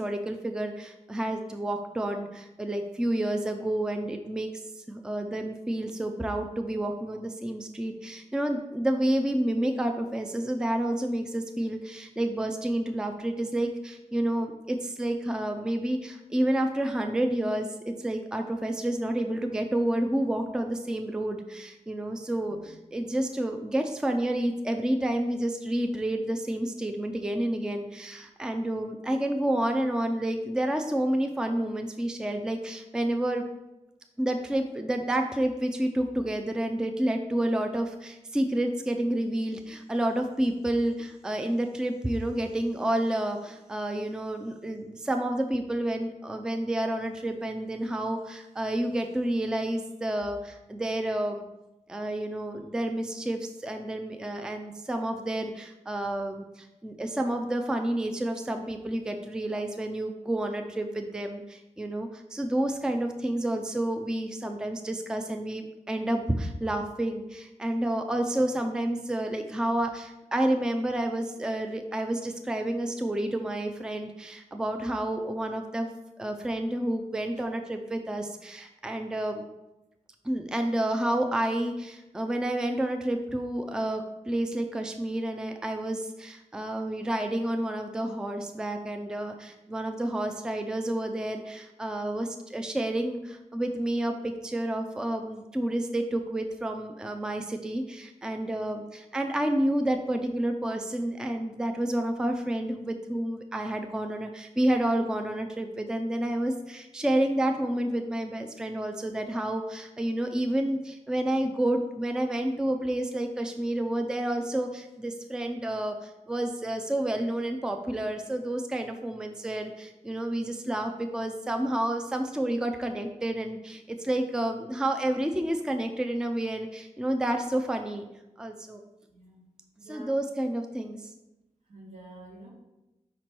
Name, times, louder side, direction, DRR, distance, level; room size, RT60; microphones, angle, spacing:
voice 1, 0.0-4.5 4.8-33.5 34.2-51.4 51.9-75.9 76.2-79.4 80.2-128.1 128.4-128.8 129.9-131.1, right 1 dB, 5° right, 4 dB, 0.4 m, -29 dB
voice 2, 129.1-130.2 131.7-132.5, right 1 dB, 75° right, -3 dB, 1.6 m, -49 dB
5.1 x 4.4 x 4.5 m, 0.96 s
wide cardioid pair, 135°, 12 cm